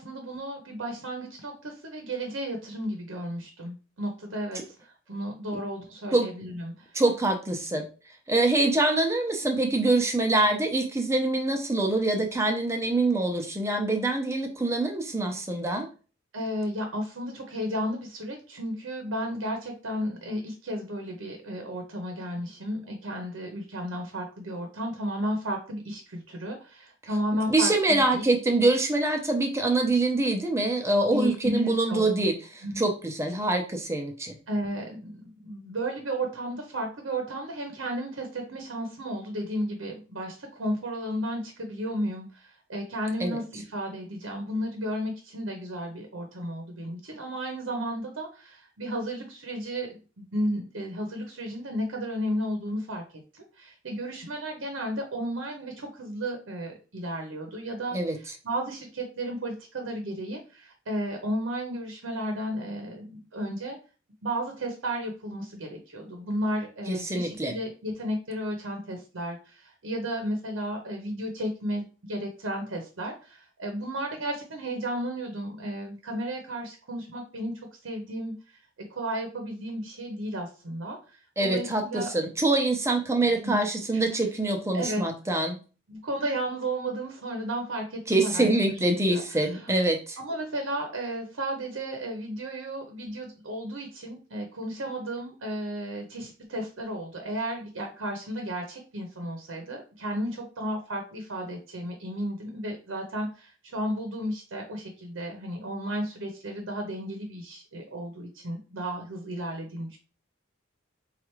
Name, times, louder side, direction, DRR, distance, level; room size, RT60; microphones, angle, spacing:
voice 1, 0.0-7.0 16.3-28.2 31.1-32.1 32.6-32.8 34.5-49.9 50.2-53.0 53.3-63.8 64.2-78.6 78.9-82.1 83.2-83.6 83.9-84.0 84.7-85.0 85.9-89.7 90.2-110.0, right 1 dB, 80° right, 3 dB, 0.8 m, -33 dB
voice 2, 6.9-7.8 8.3-15.9 27.5-34.4 43.2-43.4 57.9-58.2 66.9-67.6 81.4-85.6 88.1-90.2, right 2 dB, 15° right, 3 dB, 0.6 m, -25 dB
4.4 x 2.4 x 3.1 m, 0.35 s
head